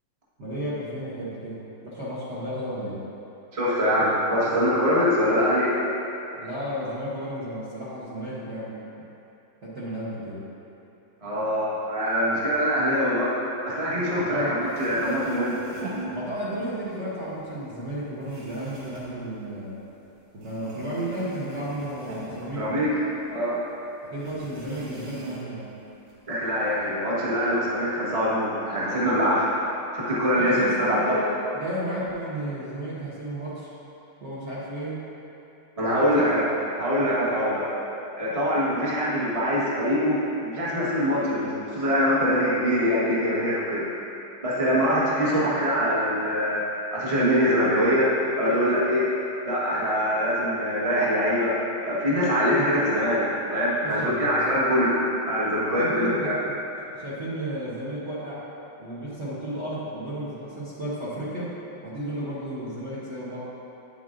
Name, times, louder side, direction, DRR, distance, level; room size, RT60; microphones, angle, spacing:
voice 1, 0.4-3.0 6.3-9.0 9.6-10.5 14.1-14.6 16.1-19.8 20.3-22.7 24.0-25.8 30.3-33.7 34.2-35.1 36.1-36.3 53.8-54.4 55.8-56.5 56.9-58.4 58.8-61.6 61.8-63.4, right 1 dB, 40° right, -10 dB, 1.1 m, -33 dB
voice 2, 3.5-5.7 11.2-13.3 13.6-15.6 22.6-23.0 23.3-23.6 26.3-29.5 29.9-31.2 35.8-36.4 36.8-37.7 38.2-43.8 44.4-49.1 49.4-51.5 51.8-56.3, equal, 20° right, -7 dB, 1.1 m, -23 dB
sound 1, 14.3-14.4 14.6-16.8 17.2-20.1 20.4-23.4 23.6-23.7 24.2-25.7 26.1-26.8, right 2 dB, 75° right, 1.9 m, -40 dB
9.1 x 7.4 x 2.5 m, 2.9 s
omnidirectional pair, 2.3 m